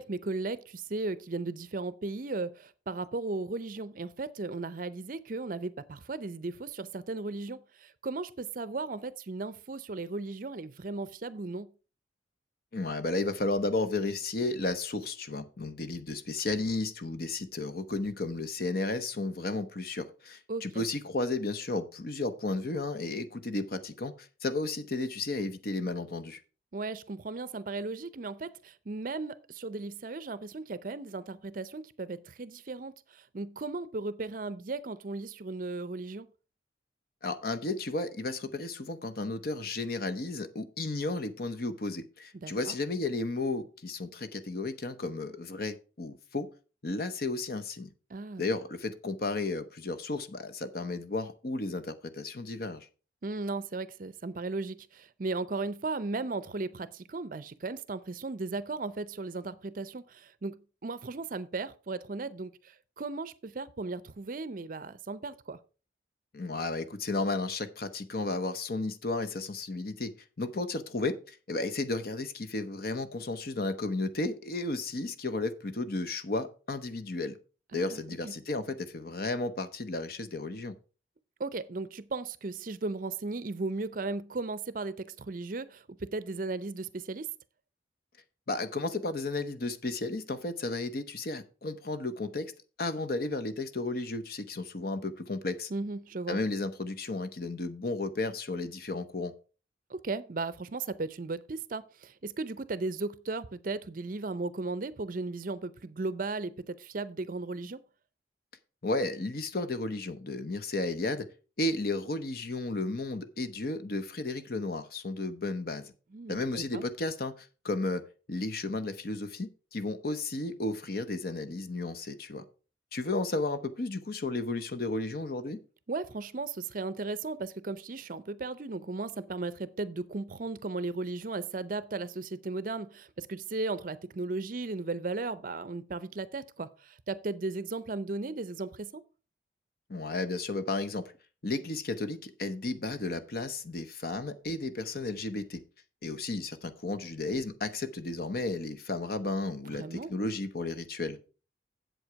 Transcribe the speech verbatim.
mes collègues, tu sais, heu, qui viennent de différents pays, heu, par rapport aux religions et en fait, heu, on a réalisé qu'on avait, bah, parfois des idées fausses sur certaines religions. Comment je peux savoir, en fait, si une info sur les religions, elle est vraiment fiable ou non? Ouais, bah là, il va falloir d'abord vérifier la source, tu vois. Donc, des livres de spécialistes ou des sites euh, reconnus comme le C N R S sont vraiment plus sûrs. Tu peux OK. aussi croiser, bien sûr, plusieurs points de vue hein, et écouter des pratiquants. Ça va aussi t'aider, tu sais, à éviter les malentendus. Ouais, je comprends bien, ça me paraît logique, mais en fait, même sur des livres sérieux, j'ai l'impression qu'il y a quand même des interprétations qui peuvent être très différentes. Donc comment on peut repérer un biais quand on lit sur une, heu, religion? Alors, un biais, tu vois, il va se repérer souvent quand un auteur généralise ou ignore les points de vue opposés. Tu vois, si D'accord. jamais il y a les mots qui sont très catégoriques, hein, comme euh, vrai ou faux, là, c'est aussi un signe. Ah. D'ailleurs, le fait de comparer euh, plusieurs sources, bah, ça permet de voir où les interprétations divergent. Mmh, non, c'est vrai que c'est ça me paraît logique. Mais encore une fois, même entre les pratiquants, bah, j'ai quand même cette impression de désaccord, en fait, sur les interprétations. Donc moi, franchement, ça me perd, pour être honnête. Donc comment je peux faire pour m'y retrouver, mais bah, sans me perdre, quoi? Ouais, bah écoute, c'est normal, hein, chaque pratiquant va avoir son histoire et sa sensibilité. Donc pour t'y retrouver, eh ben, essaye de regarder ce qui fait vraiment consensus dans la communauté et aussi ce qui relève plutôt de choix individuels. D'ailleurs, Ah, cette OK. diversité, en fait, elle fait vraiment partie de la richesse des religions. OK, donc tu penses que si je veux me renseigner, il vaut mieux quand même commencer par des textes religieux ou peut-être des analyses de spécialistes? Bah, commencer par des analyses de spécialistes, en fait, ça va aider, tu sais, à comprendre le contexte avant d'aller vers les textes religieux, tu sais, qui sont souvent un peu plus complexes. Mmh, je T'as vois. même les introductions hein, qui donnent de bons repères sur les différents courants. OK, bah, franchement, ça peut être une bonne piste, hein. Est-ce que du coup, tu as des auteurs peut-être ou des livres à me recommander pour que j'ai une vision un peu plus globale et peut-être fiable des grandes religions? Ouais, l'histoire des religions de Mircea Eliade et les religions, le monde et Dieu de Frédéric Lenoir sont de bonnes bases. Mmh, T'as je même connais aussi des pas. podcasts hein, comme euh, Les chemins de la philosophie qui vont aussi offrir des analyses nuancées, tu vois. Tu veux en savoir un peu plus du coup sur l'évolution des religions aujourd'hui? Ouais, franchement, ce serait intéressant parce que comme je te dis, je suis un peu perdue, donc au moins ça me permettrait peut-être de comprendre comment les religions, elles s'adaptent à la société moderne. Parce que tu sais, entre la technologie, les nouvelles valeurs, bah, on perd vite la tête, quoi. Tu as peut-être des exemples à me donner, des exemples récents? Ouais, bien sûr. Bah, par exemple, l'Église catholique, elle débat de la place des femmes et des personnes L G B T. Et aussi, certains courants du judaïsme acceptent désormais les femmes rabbins ou la Vraiment? technologie pour les rituels.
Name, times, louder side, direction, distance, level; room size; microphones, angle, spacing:
voice 1, 0.0-11.7 20.5-20.8 26.7-36.3 42.4-42.7 48.1-48.4 53.2-65.6 77.7-78.0 78.2-78.3 81.4-87.3 95.7-96.4 99.9-107.8 116.1-116.8 125.9-139.0 149.8-150.1, right 3 dB, 45° right, 0.5 m, -36 dB
voice 2, 12.7-26.4 37.2-46.5 46.8-47.9 48.4-52.9 66.3-77.4 77.7-80.7 88.5-92.5 92.8-95.7 96.3-99.3 108.8-111.3 111.6-115.9 116.3-118.0 118.3-122.4 122.9-125.6 139.9-141.0 141.4-145.6 146.0-151.2, left 2 dB, 50° left, 0.8 m, -33 dB
8.0 x 7.8 x 4.6 m
head